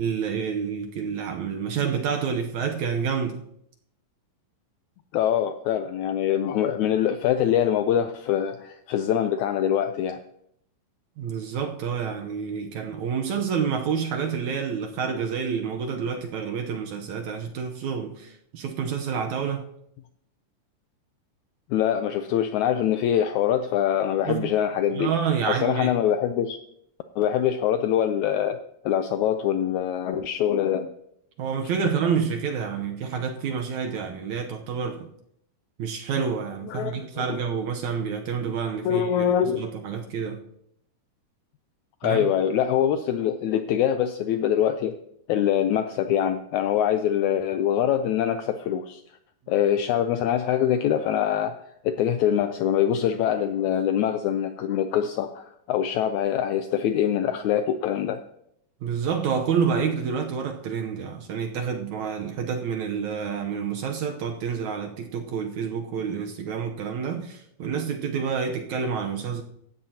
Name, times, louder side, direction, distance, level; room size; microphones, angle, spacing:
voice 1, 0.0-3.4 11.2-19.7 24.3-24.5 24.9-26.0 31.4-35.1 35.8-39.3 39.6-40.4 42.0-42.3 58.8-69.4, right 6 dB, 70° right, 1.9 m, -28 dB
voice 2, 5.1-10.2 21.7-25.1 25.5-26.6 27.2-28.6 28.8-30.9 36.6-37.3 38.8-39.7 42.0-45.0 45.3-49.0 49.5-51.6 51.8-58.2, left 10 dB, 85° left, 1.6 m, -24 dB
16.5 x 13.5 x 2.8 m
omnidirectional pair, 4.0 m